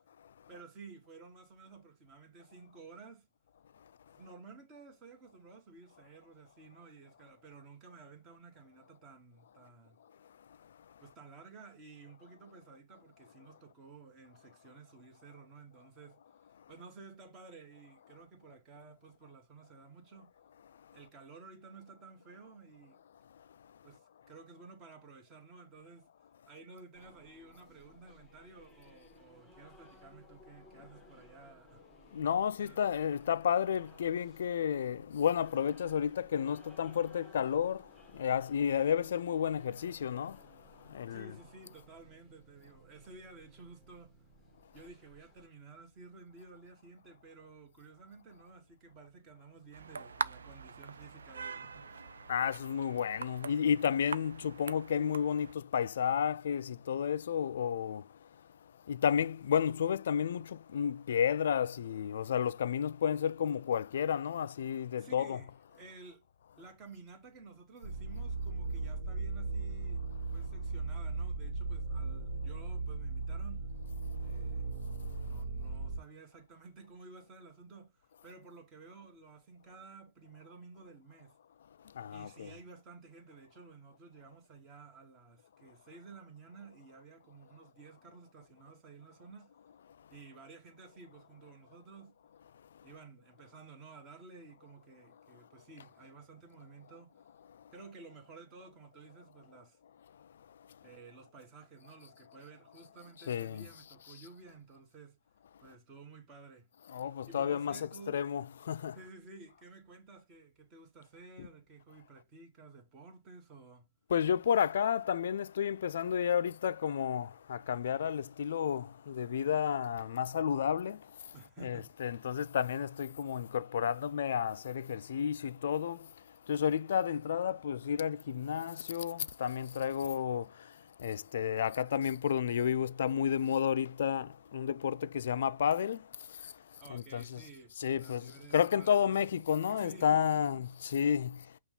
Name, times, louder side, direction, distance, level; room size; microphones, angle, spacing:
voice 1, 0.5-3.3 4.1-10.0 11.0-16.2 16.7-20.3 20.9-23.0 23.8-26.1 26.5-31.8 32.6-32.8 41.1-44.1 44.7-52.1 65.0-66.3 66.6-73.7 74.2-74.7 75.2-81.3 82.1-89.5 90.1-92.1 92.8-97.2 97.7-99.8 100.8-105.2 105.6-106.7 107.3-108.2 108.9-113.9 121.3-121.9 136.8-139.3 139.7-140.6, right 4 dB, 20° right, 1.3 m, -53 dB
sound 1, 26.9-45.5, equal, ahead, 1.0 m, -61 dB
voice 2, 32.1-37.9 38.1-40.4 40.9-41.3 52.3-58.0 58.9-65.4 82.0-82.5 103.2-103.7 104.1-104.2 106.9-109.0 111.4-111.5 114.1-121.0 121.6-126.1 126.5-130.7 131.0-136.1 136.4-136.5 136.9-137.5 137.8-141.5, left 8 dB, 65° left, 0.3 m, -31 dB
sound 2, 49.7-55.5, right 6 dB, 80° right, 0.4 m, -43 dB
sound 3, 67.8-76.0, right 3 dB, 55° right, 1.3 m, -37 dB
5.8 x 2.3 x 3.6 m
hypercardioid pair, 145°, 0 cm